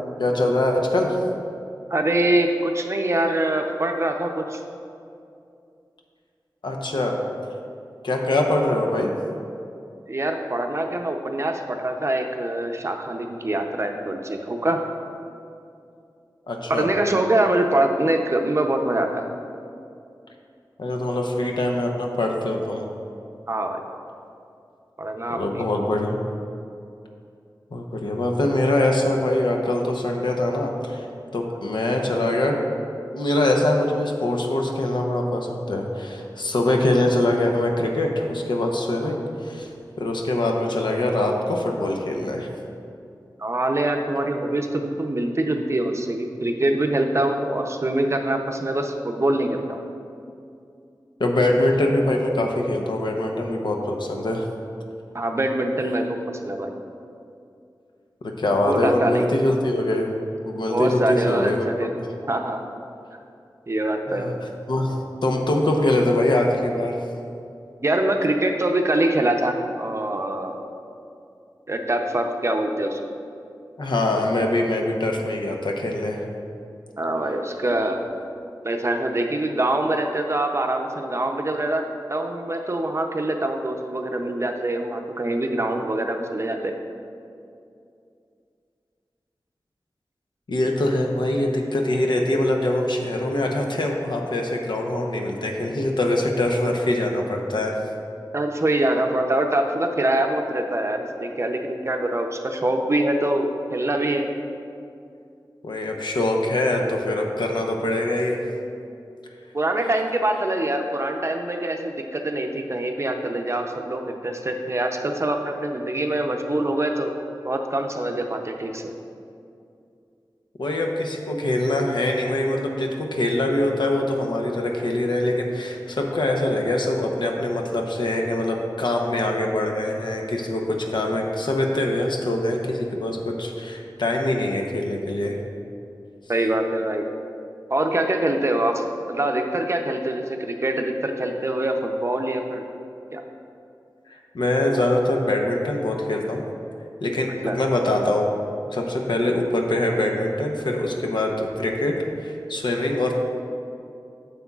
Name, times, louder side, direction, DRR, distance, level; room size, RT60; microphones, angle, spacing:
voice 1, 0.2-1.2 6.6-7.1 8.0-9.1 16.5-16.9 20.8-22.9 25.3-26.2 27.7-31.1 31.3-32.6 33.1-39.7 40.0-42.5 51.2-54.5 58.4-60.1 60.5-61.6 64.1-64.3 64.7-64.9 65.2-67.0 73.8-76.2 90.5-97.7 105.6-108.4 120.6-135.4 144.1-146.4 147.0-148.3 148.7-151.9 152.2-153.1, left 1 dB, 80° left, 1 dB, 0.7 m, -23 dB
voice 2, 1.9-4.6 10.1-14.8 16.7-19.3 23.5-23.8 25.0-25.6 43.4-49.8 55.1-56.2 56.4-56.7 58.6-59.3 60.7-62.0 62.2-62.6 63.7-64.4 67.8-70.6 71.7-73.0 77.0-78.0 78.6-86.8 98.3-104.3 109.5-117.1 117.4-118.8 136.3-137.1 137.7-138.8 139.1-142.6 143.1-143.2 147.4-147.6, right 1 dB, 35° right, 4 dB, 0.6 m, -24 dB
9.3 x 6.9 x 2.4 m, 2.5 s
wide cardioid pair, 60°, 8 cm